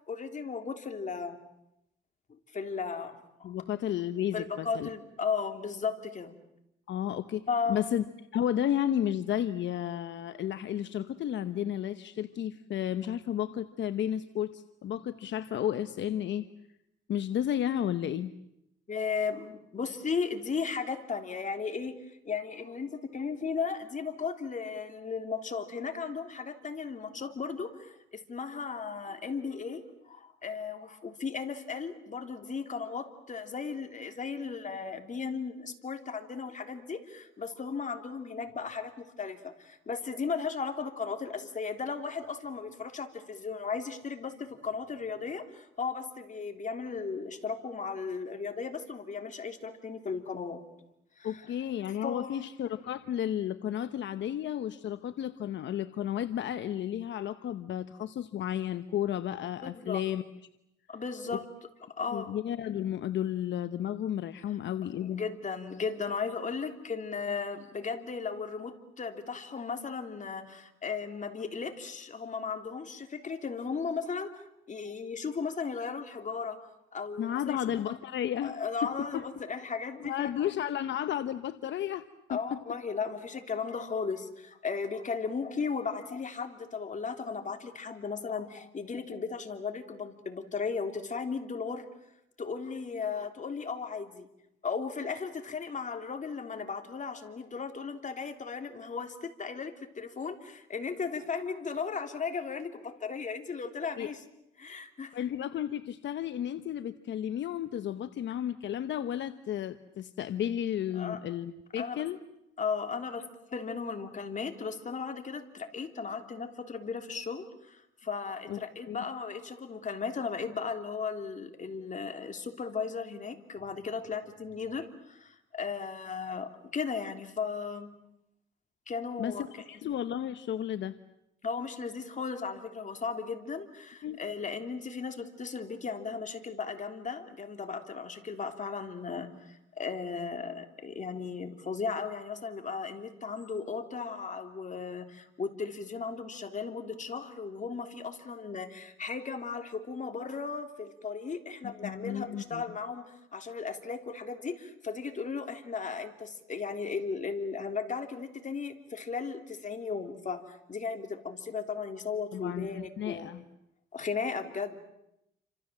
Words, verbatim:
اوريدي موجود في ال في ال الباقات في البيزك بس الباقات ال... ال- اه بالظبط كده. اه اوكي. ف بس هو ده يعني مش زي آه، الح- الاشتراكات اللي عندنا، اللي هي تشتركي في مش عارفة باقة بين سبورتس، باقة مش عارفة او اس ان ايه، مش ده زيها ولا ايه؟ آه، بصي دي حاجات تانية. يعني ايه؟ يعني اللي انت بتتكلمي فيه ده دي باقات ل- للماتشات. هناك عندهم حاجات تانية للماتشات برضو اسمها ام بي اي، وفي ان اف ال برضو. دي قنوات زي ال زي البي ان سبورت عندنا والحاجات دي، بس هم عندهم هناك بقى حاجات مختلفة. بس دي ملهاش علاقة بالقنوات الأساسية. ده لو واحد أصلا ما بيتفرجش على التلفزيون وعايز يشترك بس في القنوات الرياضية، هو بس بي بيعمل اشتراكه مع الرياضية بس، وما بيعملش أي اشتراك تاني في القنوات. اوكي، يعني ف هو في اشتراكات للقنوات العادية واشتراكات لقنا... للقنوات بقى اللي ليها علاقة بتخصص معين، كورة بقى، افلام. بالظبط اوكي. بالظبط اه. يا دول دول دماغهم مريحاهم قوي، ايه ده. جدا جدا. وعايزه اقولك ان بجد لو الريموت بتاعهم مثلا آه، ما بيقلبش، هم ما عندهمش فكره ان هم مثلا ي- يشوفوا مثلا يغيروا الحجاره، او مثلا نعضعض يشوفوا البطارية. آه، بص الحاجات دي ما فعلا. ادوش على نعضعض البطارية. اه والله لا، مفيش الكلام ده خالص. آه بيكلموكي وابعتي لي حد. طب اقول لها طب انا ابعت لك حد مثلا يجي لك البيت عشان يغير لك البط- البطاريه وتدفعي مية دولار؟ تقول لي آه تقول لي اه عادي. وفي الاخر تتخانق مع الراجل لما نبعته لها عشان مية دولار، تقول له انت جاي تغير لي. ما هو الست قايله لك في التليفون ان انت هتدفعي مية دولار عشان اجي اغير لك البطاريه، انت اللي قلت لها ماشي. فانت بقى كنتي بتشتغلي ان انت اللي بتكلميهم تظبطي معاهم الكلام ده، ولا ت- تستقبلي ال- آه، انا بس المشاكل؟ اه انا بستقبل منهم المكالمات بس. انا بعد كده اترقيت، انا قعدت هناك فتره كبيره في الشغل، فاترقيت اوكي. بقى. ما بقيتش اخد مكالمات، انا بقيت بقى اللي هو السوبرفايزر هناك. بعد كده طلعت تيم ليدر آه كده يعني. بس فكانوا ك- لذيذ والله الشغل ده. هو مش لذيذ خالص على فكرة، هو صعب جدا. آه، لان انت في ناس بتتصل بيكي عندها مشاكل بقى جامدة جامدة بقى، بتبقى مشاكل بقى فعلا آه، آه، يعني فظيعة قوي. يعني مثلا بيبقى النت عنده قاطع و- والتلفزيون عنده مش شغال لمدة شهر، وهم في اصلا حاجة مع الحكومة بره في الطريق احنا بنعملها بنشتغل مم. معاهم عشان الاسلاك والحاجات دي. فتيجي تقولي له احنا انت س- يعني ال ال هنرجع لك النت تاني في خلال تسعين يوم. دي كانت بتبقى مصيبة طبعا، يصوت في طبعا ودانك خناقة. وخناقة بجد.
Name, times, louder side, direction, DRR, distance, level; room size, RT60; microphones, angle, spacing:
voice 1, 0.1-1.4 2.3-3.5 4.3-6.4 7.5-7.8 18.9-21.9 22.2-50.6 51.2-51.5 52.0-52.4 59.6-60.0 60.9-61.4 62.0-62.4 65.0-76.6 76.9-77.7 78.4-80.5 82.3-91.9 92.4-94.3 94.6-104.2 104.6-105.2 110.9-111.2 111.8-112.0 112.6-127.9 128.9-129.4 131.4-163.3 163.9-164.8, left 5 dB, 40° left, 6 dB, 3.2 m, -36 dB
voice 2, 3.4-4.9 6.9-7.4 7.7-8.0 8.3-16.5 17.1-18.3 51.2-60.2 61.3-61.4 62.1-65.2 77.2-78.5 78.8-79.2 80.0-82.0 82.3-82.4 104.0-104.1 105.1-112.2 118.5-118.6 118.9-119.0 129.2-130.9 134.0-134.2 151.6-152.6 162.3-163.4, left 10 dB, 65° left, 11 dB, 1.0 m, -32 dB
29.5 x 26.0 x 7.6 m, 0.82 s
cardioid pair, 90°, 20 cm